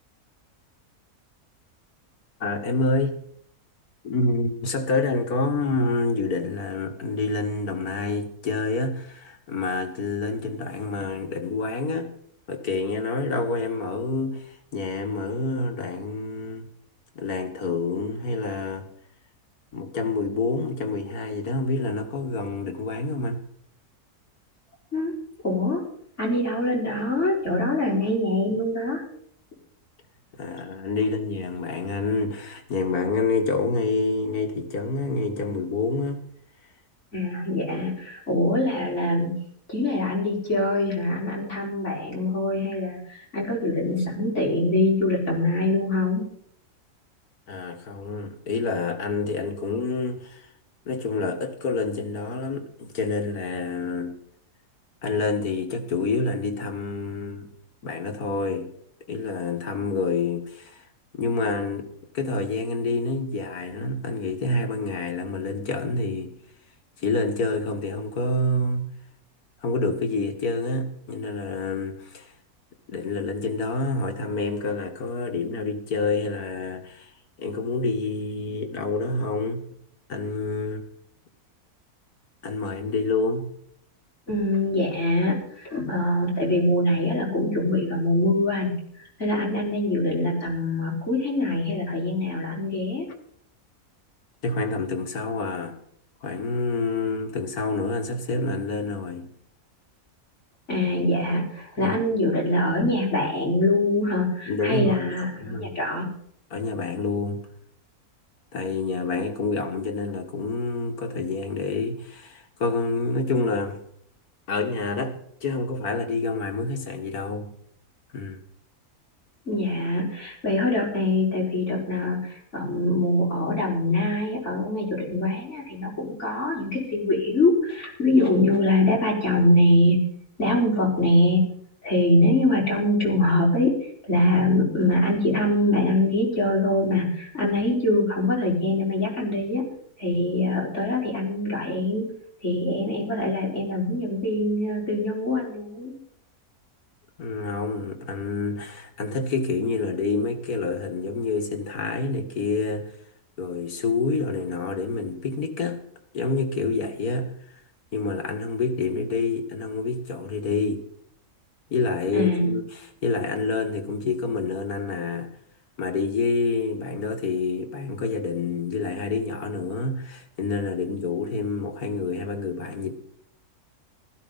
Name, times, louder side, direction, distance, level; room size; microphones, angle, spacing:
voice 1, 2.4-3.2 4.0-12.1 12.5-16.7 17.2-18.9 19.7-23.4 30.3-36.2 47.5-50.5 50.9-54.2 55.0-57.5 57.8-58.7 59.1-60.9 61.1-61.9 62.1-66.3 67.0-68.9 69.6-72.3 72.9-77.1 77.4-79.6 80.1-80.8 82.4-83.5 94.4-95.8 96.2-99.3 101.8-101.9 104.5-105.1 105.4-105.8 106.5-107.4 108.5-113.8 114.5-117.5 118.1-118.4 147.2-152.9 153.4-155.8 156.1-157.3 157.9-160.8 161.7-162.6 163.0-165.3 165.8-172.9, left 3 dB, 80° left, 2.0 m, -27 dB
voice 2, 25.4-25.8 26.2-29.0 37.1-39.3 39.7-46.2 84.3-88.7 89.2-93.1 100.7-106.1 119.5-130.0 130.4-131.4 131.8-133.7 134.1-139.6 140.0-142.0 142.4-145.9 162.1-162.5, left 1 dB, 50° left, 4.9 m, -23 dB
16.0 x 13.5 x 4.0 m
omnidirectional pair, 1.6 m